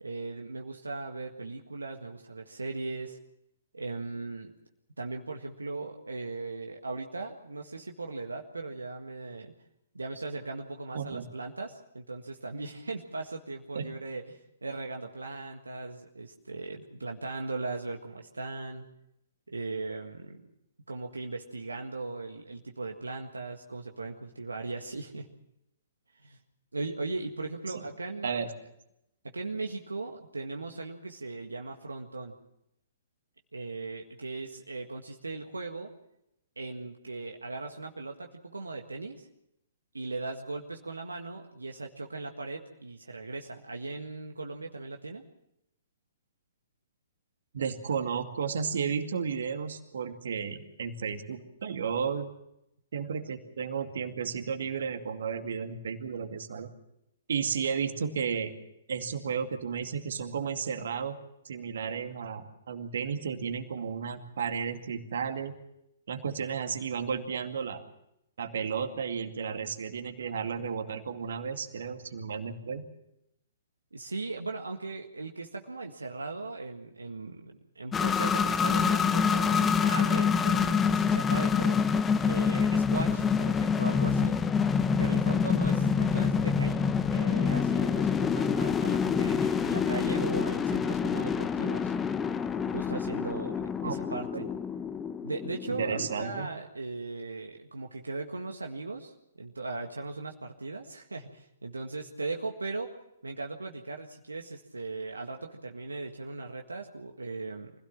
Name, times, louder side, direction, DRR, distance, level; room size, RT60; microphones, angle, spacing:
voice 1, 0.0-3.2 3.7-4.5 5.0-9.5 9.9-18.8 19.5-20.4 20.9-25.3 26.2-26.4 26.7-28.3 29.3-32.3 33.5-35.9 36.6-39.3 39.9-45.2 73.9-81.8 82.2-84.4 85.0-86.8 87.1-91.9 92.7-94.5 95.2-102.9 103.2-107.7, right 3 dB, 85° right, 3 dB, 1.8 m, -38 dB
voice 2, 47.5-52.3 52.9-56.7 57.3-58.5 58.9-61.2 61.4-65.5 66.1-67.8 68.4-72.8 93.8-94.0 94.3-94.5 95.8-96.5, right 6 dB, 65° right, 6 dB, 2.3 m, -33 dB
sound 1, 77.9-96.4, left 6 dB, 15° left, 1.0 m, -27 dB
25.5 x 16.5 x 7.4 m, 0.82 s
figure-of-eight pair, 120°, 0 cm